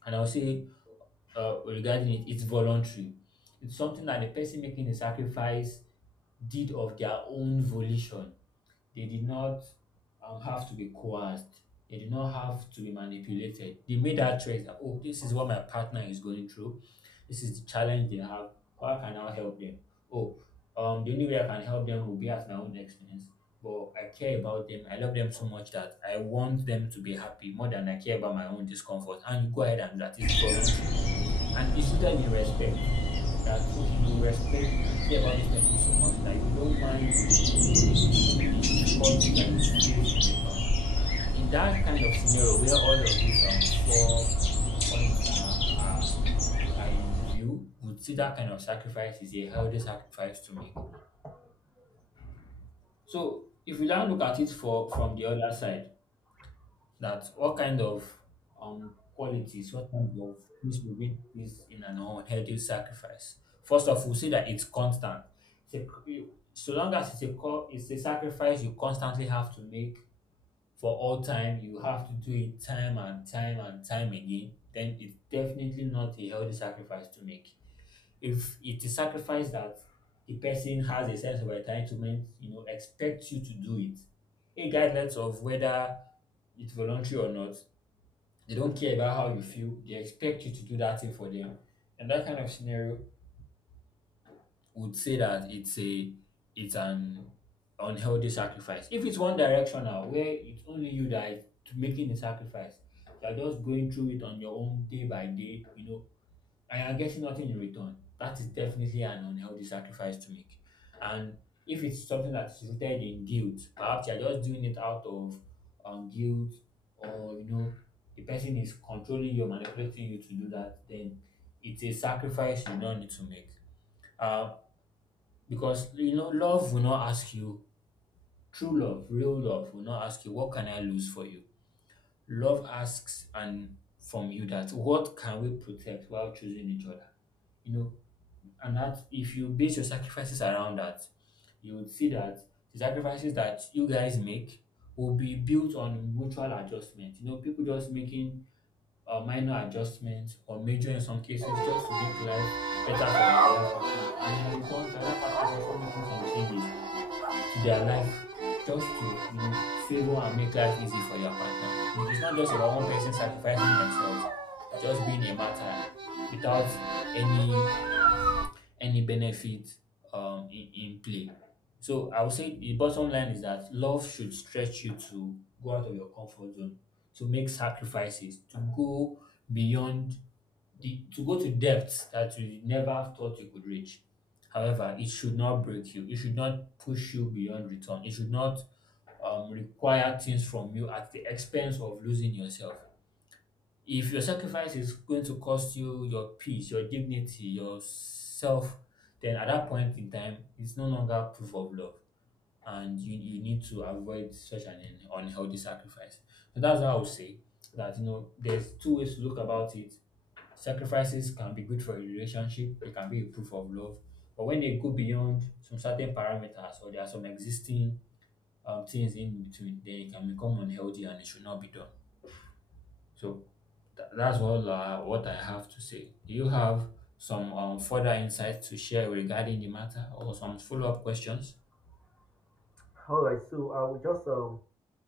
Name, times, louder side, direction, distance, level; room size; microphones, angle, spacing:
voice 1, 0.0-0.7 1.3-3.2 3.6-5.8 6.4-8.3 8.9-9.7 10.2-11.5 11.9-18.5 18.8-19.8 20.1-20.3 20.8-23.3 23.6-30.9 31.5-32.8 33.4-37.3 37.6-40.6 41.0-44.3 44.9-46.1 46.8-50.7 52.2-52.4 53.1-55.9 57.0-58.2 58.6-60.3 60.6-63.3 63.7-65.2 65.7-70.0 70.8-77.4 77.9-79.8 80.3-84.0 84.6-86.2 86.6-87.6 88.5-91.6 92.0-93.1 94.3-94.4 94.7-96.2 96.6-97.3 97.8-102.7 103.1-106.0 106.7-110.4 110.9-111.4 111.7-115.4 115.8-116.6 117.0-117.8 118.2-121.2 121.6-123.4 124.2-124.6 125.5-127.6 128.5-131.4 132.3-133.8 134.1-137.1 137.7-138.0 138.4-141.0 141.6-142.4 142.7-144.6 145.0-148.4 149.1-152.6 152.9-156.7 157.5-158.2 158.6-164.3 164.7-165.9 166.3-166.8 167.1-167.8 168.6-169.7 170.1-171.5 171.8-176.7 177.2-179.2 179.5-180.3 180.8-184.0 184.5-188.6 189.1-192.9 193.9-198.7 199.2-201.9 202.6-207.4 207.7-209.9 210.4-214.0 214.4-217.9 218.6-221.9 222.2-222.5 223.2-223.4 224.0-226.9 227.2-231.5, left 4 dB, 45° left, 0.5 m, -33 dB
sound 1, 30.2-47.4, left 2 dB, 80° left, 0.7 m, -26 dB
voice 2, 49.5-49.9 50.6-51.5 54.9-55.1 56.4-56.5 58.8-58.9 59.2-59.3 60.5-60.6 232.9-234.6, equal, 5° left, 1.0 m, -34 dB
sound 2, 151.4-168.5, right 4 dB, 55° right, 0.6 m, -31 dB
3.4 x 2.0 x 2.9 m
cardioid pair, 95°, 10 cm